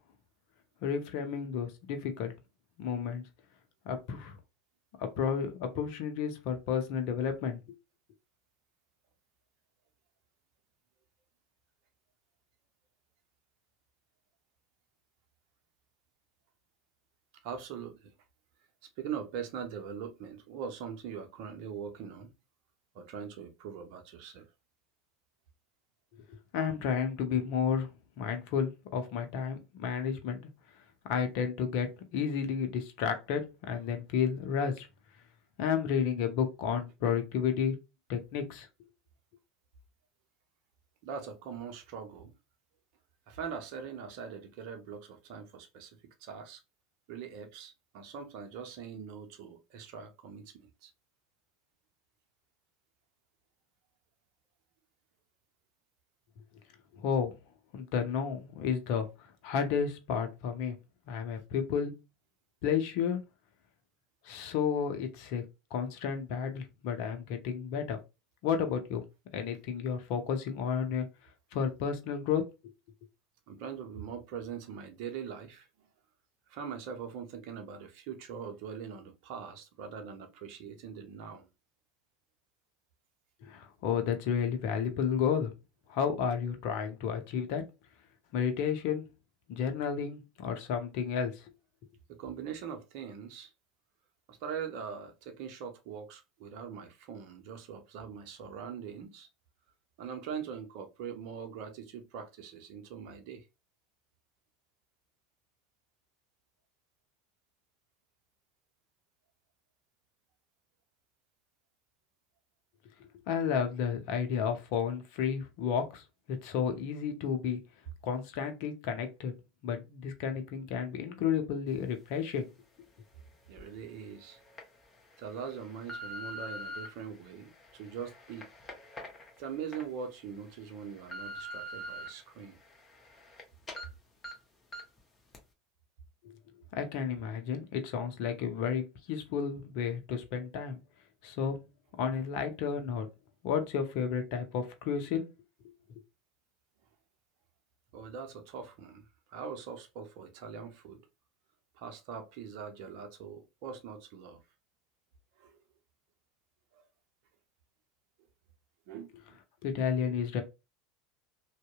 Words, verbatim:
reframing those difficult moments up appro- opportunities for personal development. Absolutely. Speaking of personal development, what's something you are currently working on or trying to improve about yourself? I am trying to be more mindful of my time management. I tend to get easily distracted and then feel rushed. I am reading a book on productivity techniques. That's a common struggle. I find that setting aside dedicated blocks of time for specific tasks really helps, and sometimes just saying no to extra commitments. Oh, the no is the hardest part for me. I am a people pleasure, so it's a constant battle, but I am getting better. What about you? Anything you're focusing on uh, for personal growth? I'm trying to be more present in my daily life. I find myself often thinking about the future or dwelling on the past rather than appreciating the now. Oh, that's a really valuable goal. How are you trying to achieve that? Meditation, journaling, or something else? A combination of things. I started uh, taking short walks without my phone just to observe my surroundings, and I'm trying to incorporate more gratitude practices into my day. I love the idea of phone free walks. It's so easy to be constantly connected, but disconnecting can be incredibly refreshing. It really is. It allows your mind to wander in a different way, to just be. It's amazing what you notice when you are not distracted by a screen. I can imagine it sounds like a very peaceful way to spend time. So, on a lighter note, what's your favorite type of cuisine? Oh, that's a tough one. I have a soft spot for Italian food. Pasta, pizza, gelato. What's not to love? Italian is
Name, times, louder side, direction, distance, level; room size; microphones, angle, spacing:
voice 1, 0.8-2.3 2.8-3.2 3.8-4.4 5.0-7.6 26.5-27.9 28.2-30.5 31.1-34.9 35.6-37.8 38.1-38.7 57.0-57.4 57.7-59.1 59.4-60.8 61.1-61.9 62.6-63.2 64.2-65.4 65.7-68.0 68.4-69.0 69.3-71.1 71.5-72.5 83.4-85.5 85.9-87.6 88.3-89.1 89.5-91.4 113.3-116.0 116.3-117.6 118.0-119.3 119.6-122.5 136.2-136.3 136.7-140.8 141.2-141.6 142.0-143.1 143.4-145.3 159.6-160.4, left 7 dB, 65° left, 0.6 m, -32 dB
voice 2, 17.4-18.1 18.8-22.3 22.9-24.4 37.0-37.2 41.0-42.3 43.3-46.6 47.1-50.9 73.5-75.7 76.5-81.5 92.1-93.5 94.3-99.3 100.0-103.5 123.5-124.4 125.2-128.5 129.4-132.6 147.9-151.1 151.7-154.4 155.4-155.6 156.7-156.8 158.9-159.4, right 7 dB, 60° right, 0.6 m, -42 dB
sound 1, 123.6-123.7 124.3-124.6 125.2-126.9 127.5-129.8 130.3-130.4 130.8-132.1 132.5-133.4 133.7-133.9 134.2-134.3 134.7-135.0 135.3-135.4, equal, 25° left, 1.0 m, -43 dB
2.7 x 2.0 x 2.3 m
hypercardioid pair, 80°, 0 cm